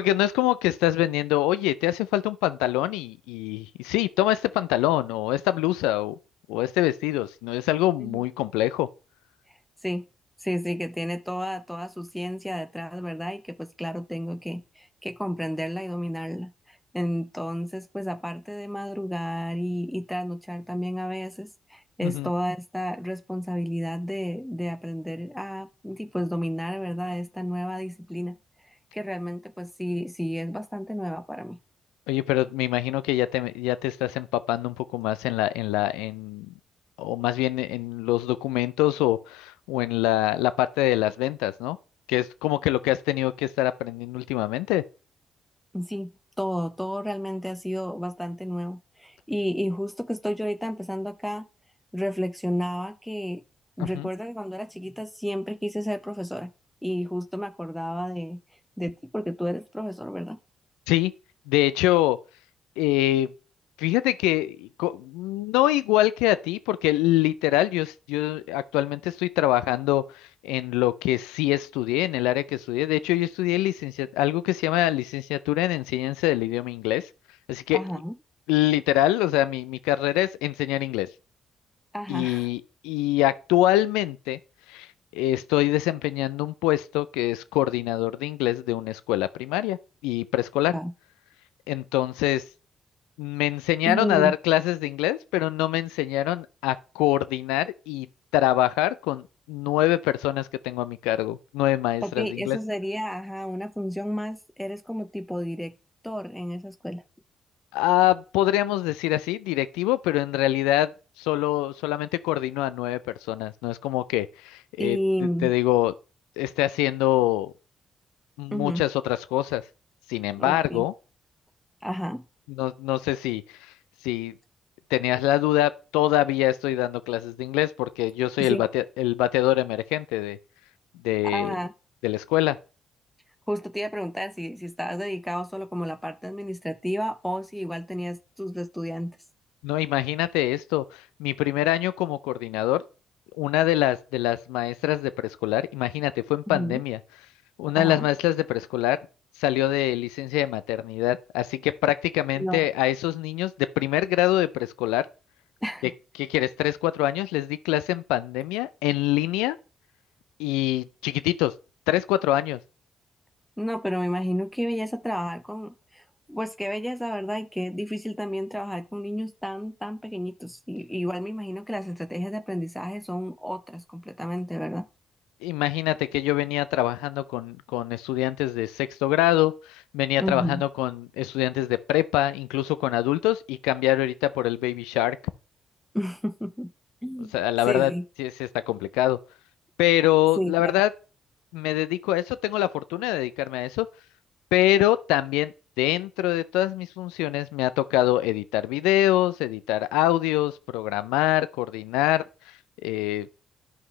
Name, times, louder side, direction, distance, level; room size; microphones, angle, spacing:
voice 1, 0.0-6.2 6.5-8.9 22.0-22.3 32.1-36.5 37.0-41.8 42.1-44.8 53.9-54.1 60.9-61.1 61.5-62.2 62.8-63.3 63.8-77.1 77.5-77.8 78.5-81.1 82.1-84.4 84.7-84.9 85.1-89.8 90.0-90.7 91.7-92.4 93.2-98.1 98.3-102.6 107.7-110.9 111.2-113.0 113.3-115.0 115.4-115.9 116.4-117.5 118.4-119.6 120.1-120.9 122.6-123.4 124.0-124.3 124.9-130.4 131.0-131.5 132.0-132.6 139.6-142.8 143.4-147.0 147.6-149.0 149.4-155.0 155.8-155.9 156.2-159.6 160.4-161.5 161.9-162.6 175.4-185.2 187.3-187.9 188.2-189.2 189.8-190.9 191.5-193.9 194.5-202.2 202.8-203.3, left 15 dB, 80° left, 0.3 m, -24 dB
voice 2, 9.5-10.1 10.4-28.4 28.6-31.6 45.7-46.1 46.4-51.5 51.9-53.4 53.8-56.5 56.8-58.4 58.8-60.4 77.7-78.1 81.9-82.5 90.7-90.9 93.8-94.4 102.0-105.8 106.0-107.0 114.8-115.5 118.5-118.8 120.4-120.9 121.8-122.2 128.4-128.6 131.2-131.7 133.5-139.2 146.5-146.8 147.7-148.1 152.4-152.7 155.6-155.9 163.6-174.9 180.2-180.6 185.9-186.7 187.0-187.3 187.7-188.1 190.4-190.7, equal, 5° left, 0.7 m, -31 dB
12.5 x 5.4 x 3.2 m
hypercardioid pair, 40°, 0 cm